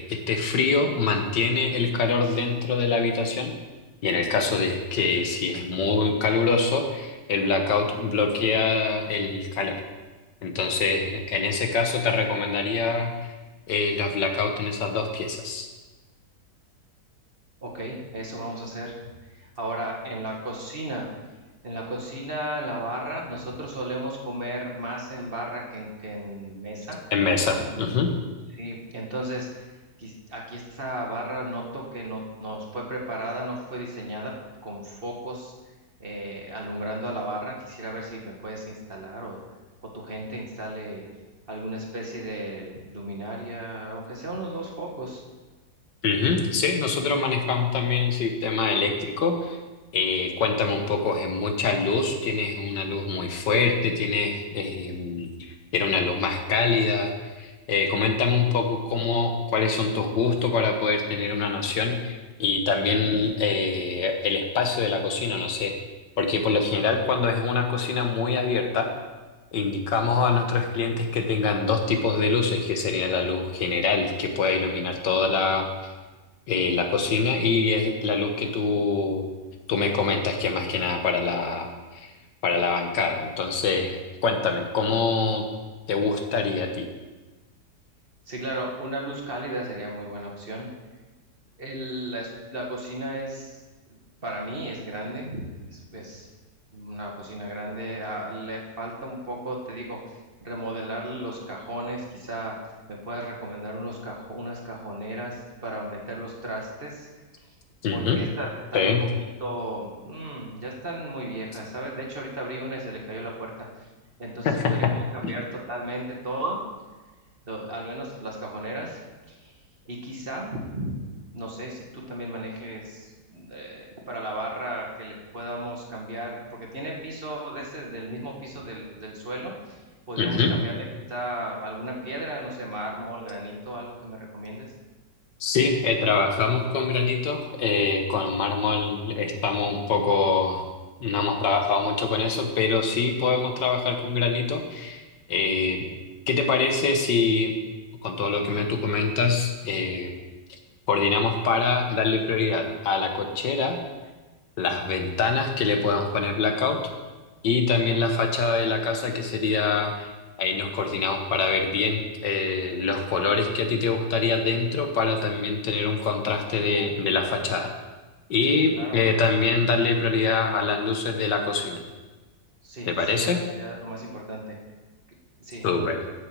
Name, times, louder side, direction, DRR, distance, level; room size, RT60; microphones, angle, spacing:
voice 1, 0.0-3.5 4.0-9.8 10.4-13.1 13.7-15.7 27.1-28.1 46.0-49.6 49.9-65.7 66.2-68.9 69.5-75.9 76.5-79.3 79.7-82.1 82.4-83.9 84.2-85.4 85.9-86.9 107.8-108.2 108.7-109.0 114.4-114.9 115.2-115.3 130.2-130.5 135.4-140.6 141.0-145.0 145.3-145.8 146.3-147.5 148.0-150.1 150.9-153.8 154.6-156.8 157.4-160.1 160.4-167.7 168.3-171.8 172.8-173.4 175.6-176.0, left 4 dB, 90° left, 4 dB, 1.8 m, -24 dB
voice 2, 17.6-21.1 21.6-27.0 27.5-27.8 28.5-29.7 30.0-34.3 34.6-35.5 36.0-39.4 39.9-41.0 41.5-45.2 63.1-63.2 88.3-90.7 91.6-93.6 94.2-95.4 95.7-96.3 96.7-102.5 102.9-107.1 107.9-108.9 109.4-113.5 114.2-116.6 117.4-119.0 119.3-119.5 119.9-120.9 121.3-129.8 130.1-134.7 168.7-169.0 172.6-174.6 175.4-175.7, right 1 dB, 35° right, -1 dB, 1.7 m, -34 dB
8.1 x 6.5 x 7.7 m, 1.2 s
omnidirectional pair, 1.8 m